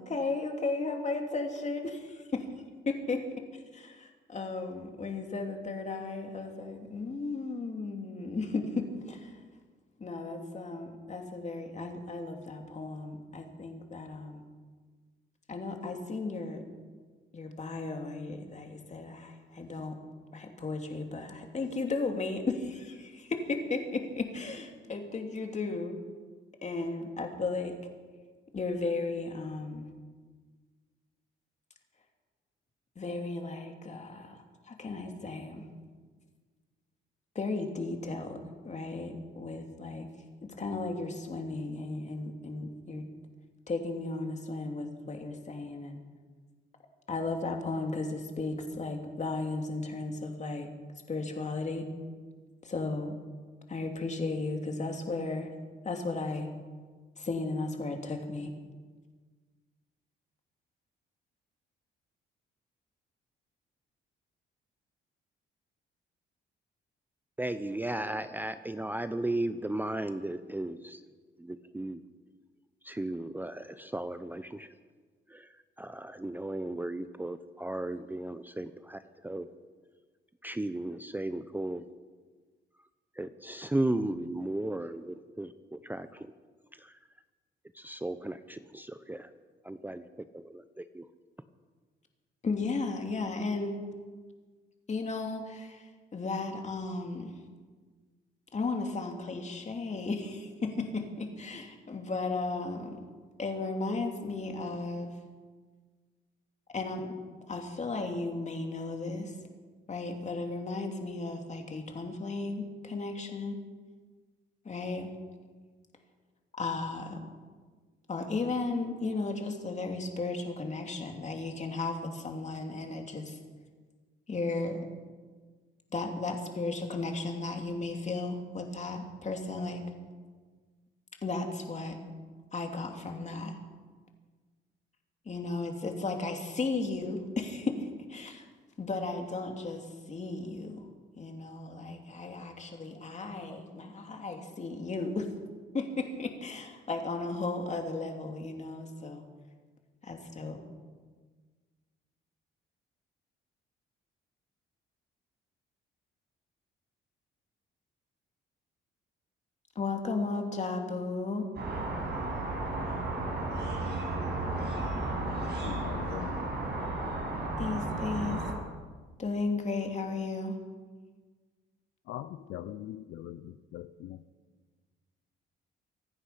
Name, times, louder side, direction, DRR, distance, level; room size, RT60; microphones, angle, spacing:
voice 1, 0.0-2.4 2.9-3.2 3.5-9.4 10.0-14.4 15.5-16.6 17.3-20.0 20.3-26.0 26.6-27.8 28.5-29.9 33.0-35.7 37.3-38.4 38.6-40.1 40.4-43.0 43.7-46.0 47.1-50.7 51.1-51.9 52.6-53.2 53.7-55.5 55.8-56.5 57.2-58.5 92.4-93.8 94.9-97.3 98.5-103.1 103.4-105.1 106.7-107.2 107.5-109.3 109.9-113.6 114.6-115.1 116.5-117.3 118.1-123.4 124.3-124.9 125.9-129.8 131.2-132.0 132.5-133.6 135.3-138.4 138.8-140.9 141.2-145.3 145.7-149.2 150.0-150.6 159.7-161.5 167.6-168.4 169.2-170.6, left 3 dB, 35° left, 4 dB, 2.7 m, -35 dB
voice 2, 67.4-71.0 71.4-72.0 72.8-74.7 75.3-75.5 75.8-79.5 80.4-81.8 83.2-86.3 86.8-86.9 87.7-89.3 89.6-91.0, right 1 dB, 10° right, 11 dB, 0.7 m, -35 dB
sound 1, 161.6-168.5, right 2 dB, 55° right, 5.7 m, -33 dB
voice 3, 165.6-166.4 172.1-174.2, left 13 dB, 80° left, 14 dB, 0.6 m, -41 dB
25.0 x 9.9 x 5.7 m, 1.5 s
cardioid pair, 90°, 20 cm